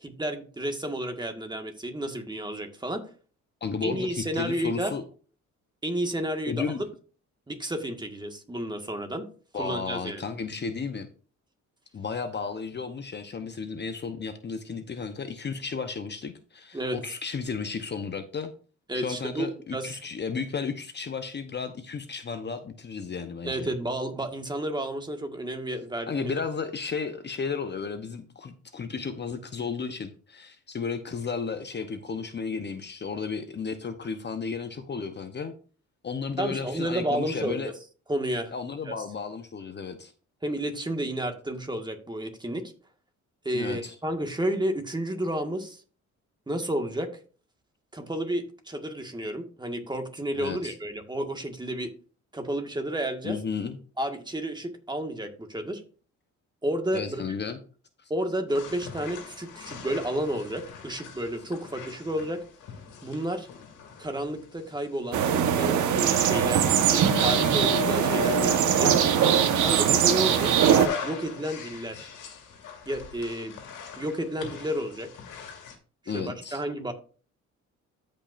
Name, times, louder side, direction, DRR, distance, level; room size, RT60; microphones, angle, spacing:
voice 1, 0.0-3.0 3.8-4.9 5.8-6.6 7.5-9.3 9.5-10.2 16.7-17.0 18.9-20.0 23.4-26.3 36.4-37.7 38.1-38.5 38.8-38.9 40.4-42.6 43.4-45.8 46.5-47.1 47.9-51.9 52.3-53.4 54.0-55.8 56.6-57.3 58.1-62.4 63.0-63.5 64.0-68.9 69.6-70.6 71.0-72.1 72.8-73.6 74.0-75.1 76.1-76.9, right 1 dB, 15° right, 5 dB, 1.7 m, -31 dB
voice 2, 3.6-5.0 6.5-6.9 9.5-11.1 11.9-18.5 18.9-23.7 26.1-35.5 36.0-37.7 38.5-40.1 43.5-44.0 50.4-50.7 53.2-53.8 56.9-57.6 58.0-58.1 76.1-76.6, left 5 dB, 35° left, 8 dB, 0.8 m, -33 dB
sound 1, 58.5-75.8, left 7 dB, 85° left, 2.3 m, -43 dB
sound 2, 65.1-70.9, right 8 dB, 75° right, 1.2 m, -22 dB
sound 3, 67.1-69.8, left 7 dB, 60° left, 1.7 m, -33 dB
14.0 x 5.4 x 2.5 m, 0.39 s
cardioid pair, 90°, 30 cm